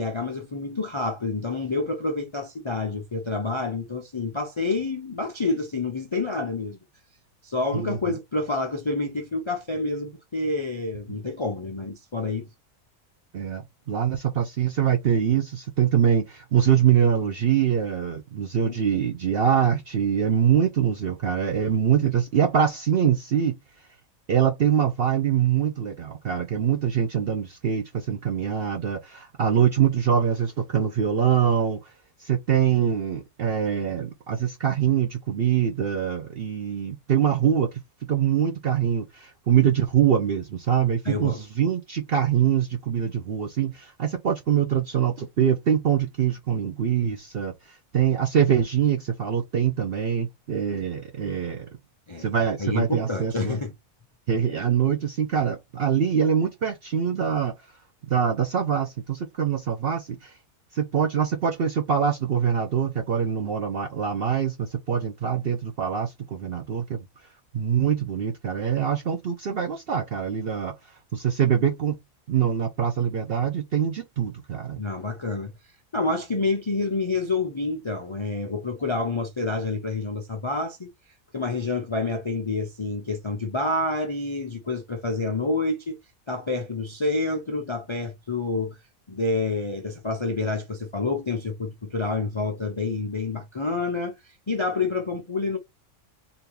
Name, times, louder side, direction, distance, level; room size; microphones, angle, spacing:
voice 1, 0.0-6.8 7.4-12.5 18.6-18.8 41.0-41.4 52.1-53.7 74.8-75.5 75.9-80.9 81.3-86.0 86.3-88.8 89.1-95.6, left 3 dB, 40° left, 0.4 m, -28 dB
voice 2, 7.7-8.2 13.3-23.5 24.3-31.9 32.2-37.7 38.1-47.5 47.9-51.7 52.2-53.6 54.3-57.5 58.1-60.3 60.7-67.0 67.5-70.7 71.1-72.0 72.3-74.8, right 8 dB, 55° right, 0.6 m, -24 dB
4.1 x 2.8 x 3.2 m
omnidirectional pair, 1.6 m